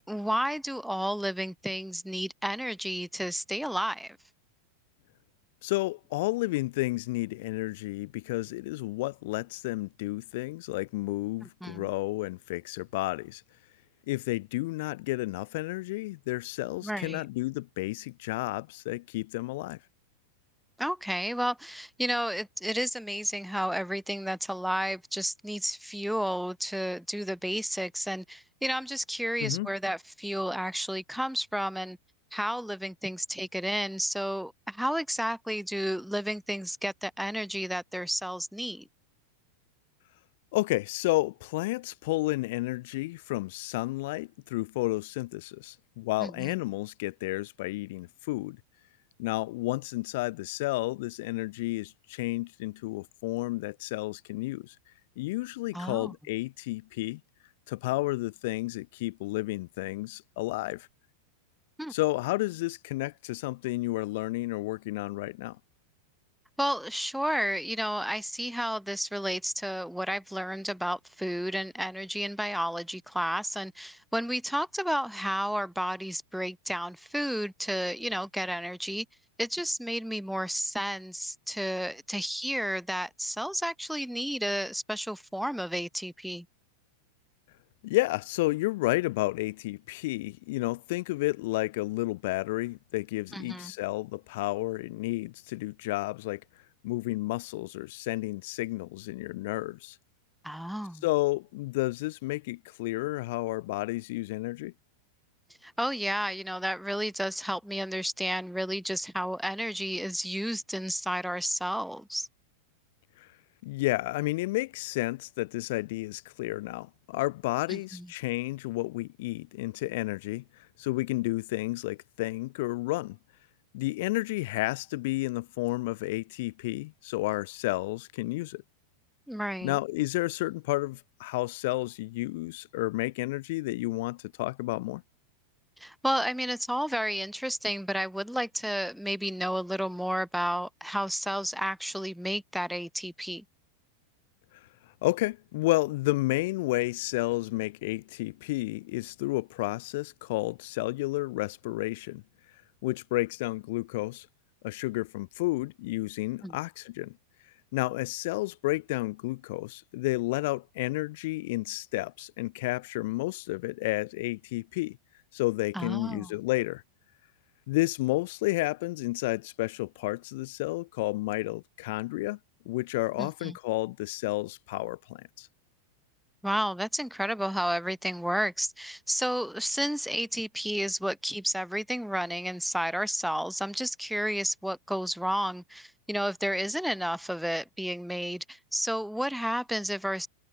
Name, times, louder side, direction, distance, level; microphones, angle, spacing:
voice 1, 0.1-4.2 11.4-11.9 16.8-17.3 20.8-32.0 32.3-38.9 46.2-46.5 55.7-56.1 61.8-61.9 66.6-79.0 79.4-86.5 93.3-93.7 100.4-101.0 105.6-112.3 117.7-118.1 129.3-129.8 135.8-143.4 156.4-156.6 165.7-166.3 173.2-173.6 176.4-190.3, equal, ahead, 0.8 m, -32 dB
voice 2, 5.6-13.4 14.1-19.8 29.4-29.7 40.5-48.6 49.2-54.7 55.2-57.2 57.7-60.9 61.9-65.6 87.8-96.4 96.8-100.0 101.0-104.7 113.6-120.4 120.8-123.2 123.7-128.6 129.6-135.0 145.0-152.2 152.8-154.3 154.6-157.2 157.7-165.0 165.3-166.8 167.7-172.4 172.7-175.5, left 20 dB, 50° left, 0.4 m, -31 dB
figure-of-eight pair, 90°, 0 cm